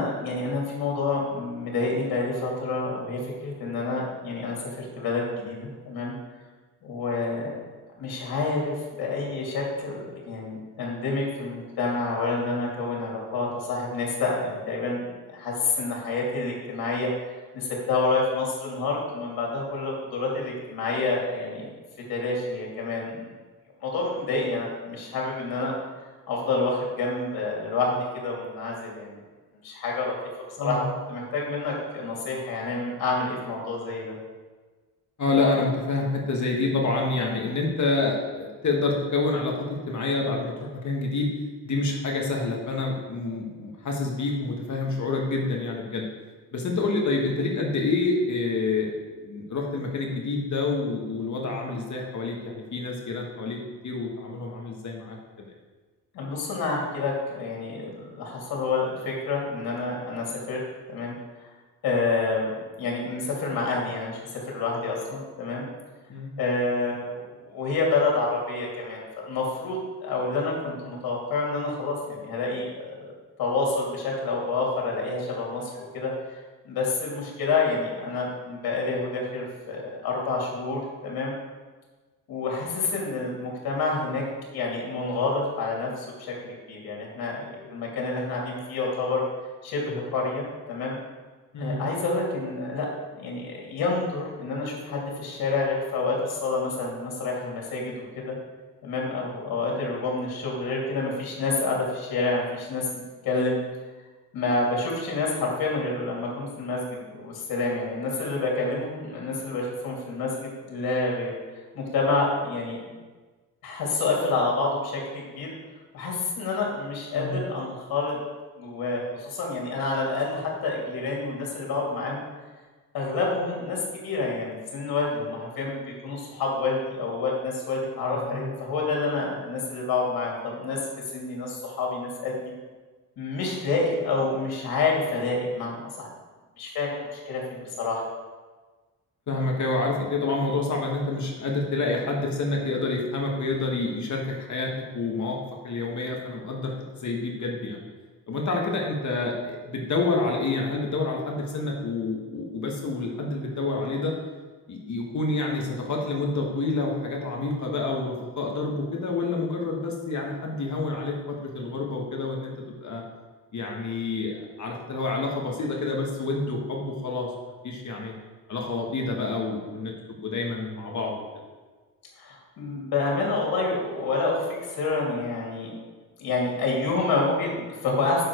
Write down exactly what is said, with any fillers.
يعني أنا في موضوع مضايقني بقى لي فترة، وهي فكرة إن أنا يعني أنا سافرت بلد جديدة تمام، ومش عارف بأي شكل يعني أندمج في المجتمع ولا إن أنا أكوّن علاقات وأصاحب ناس، لأ يعني تقريبًا حاسس إن حياتي الاجتماعية اللي سِبتها ورايا في مصر انهارت، ومن بعدها كل القدرات الاجتماعية يعني في تلاشي هي كمان. الموضوع مضايقني، أنا مش حابب إن أنا أفضل واخد جنب لوحدي كده ومنعزل، يعني مش حاجة لطيفة بصراحة، آه، وكنت محتاج منّك نصيحة يعني م أعمل إيه في موضوع زي ده؟ آه، لأ أنا متفهم حتّة زي دي طبعًا، يعني إن أنت تقدر تكوّن علاقات اجتماعية بعد ما تروح مكان جديد، دي مش حاجة سهلة، فأنا م حاسس بيك ومتفهم شعورك جدًا يعني بجد. بس أنت قُل لي طيب أنت ليك قد إيه آآ، رُحت المكان الجديد ده و والوضع عامل إزاي حواليك؟ يعني في ناس جيران حواليك كتير وتعاملهم عامل إزاي معاك وكده يعني؟ بُص أنا هاحكي لك يعني اللي حصل، هو الفكرة إن أنا أنا سافرت تمام، آآ يعني مسافر مع أهلي، يعني مش مسافر لوحدي أصلًا تمام. إمم، آآ وهي بلد عربية كمان، فالمفروض أو اللي أنا كنت متوقعه إن أنا خلاص يعني هالاقي آآ تواصل بشكل أو بآخر، ألاقيها شبه مصر وكده. بس المشكلة يعني أنا بقى لي أهو داخل في أربع شهور تمام، وحاسس إن المجتمع هناك يعني منغلق على نفسه بشكل كبير، يعني إحنا المكان اللي إحنا قاعدين فيه يعتبر شبه قرية تمام. آآ إمم، عايز أقول لك إن لأ، يعني يندُر إن أنا أشوف حد في الشارع غير في أوقات الصلاة مثلًا، الناس رايحة المساجد وكده تمام، أو أوقات الرجوع من الشغل، غير كده ما فيش ناس قاعدة في الشارع، ما فيش ناس بتتكلم. ما باشوفش ناس حرفيًا غير لمّا أكون في المسجد والسلام، يعني الناس اللي باكلمهم الناس اللي باشوفهم في المسجد لا غير. مجتمع يعني حاسّه قافل على بعضه بشكل كبير، وحاسس إن أنا مش آه، قادر أنخرط جواه، خصوصًا يعني أنا على الأقل حتى جيراني والناس اللي باقعد معاهم أغلبهم ناس كبيرة يعني في سِن والدي، هم حرفيًا بيكونوا صحاب والدي أو و ناس والدي اتعرّف عليهم، أها، فهو ده اللي أنا الناس اللي باقعد معاهم. طَب ناس في سِنّي، ناس صحابي، ناس قدّي، مش لاقي أو مش عارف ألاقي بمعنى أصح، مش فاهم المشكلة فين بصراحة. فاهمك أيوه، وعارف قد إيه طبعًا الموضوع صعب إن أنت مش قادر تلاقي حد في سنّك يقدر يفهمك ويقدر ي يشاركك حياتك ومواقفك اليومية، فأنا مقدّر حتّة زي دي بجد يعني. طب وأنت على كده أنت أ بتدوّر على إيه؟ يعني هل بتدوّر على حد في سنّك و و وبس والحد اللي بتدوّر عليه ده ي يكون يعني صداقات لمدة طويلة وحاجات عميقة بقى ورفقاء درب وكده، والّا مجرّد بس يعني حد يهوّن عليك فترة الغُربة وكده وإن أنت تبقى يعني عارف أنت اللي هو علاقة بسيطة كده بس وِد وحُب وخلاص، ما فيش يعني علاقة وطيدة بقى و وإن أنتم تبقوا دايمًا مع بعض وكده؟ بأمانة والله ولا أخفيك سرًا يعني يعني أيهما وُجد فهو أحسن.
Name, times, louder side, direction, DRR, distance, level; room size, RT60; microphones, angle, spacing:
voice 1, 0.0-6.1 6.8-7.5 8.0-15.0 15.3-17.1 17.5-21.7 22.1-23.3 23.8-25.7 26.3-29.2 29.6-30.2 30.6-34.2 56.1-60.6 60.9-61.1 61.8-64.2 64.4-65.7 66.4-67.2 67.5-73.1 73.4-76.4 76.6-81.3 82.3-84.3 84.5-89.2 89.6-91.0 91.6-92.9 93.2-98.4 98.8-102.9 103.2-103.6 104.3-111.3 111.7-112.8 113.6-115.5 115.9-118.2 118.6-122.2 122.9-130.8 131.1-132.5 133.2-136.1 136.6-138.1 172.2-175.7 176.2-178.2, left 3 dB, 80° left, -2 dB, 2.6 m, -28 dB
voice 2, 30.6-30.9 35.2-41.3 41.6-46.1 46.5-55.4 66.1-66.3 91.5-91.9 117.1-117.4 128.0-128.4 139.3-145.4 145.6-147.8 148.3-154.1 154.7-162.5 162.8-163.0 163.5-167.3 167.6-168.1 168.5-169.9 170.2-171.2, left 3 dB, 50° left, 0 dB, 1.7 m, -28 dB
7.4 x 6.6 x 4.6 m, 1.3 s
cardioid pair, 75°, 36 cm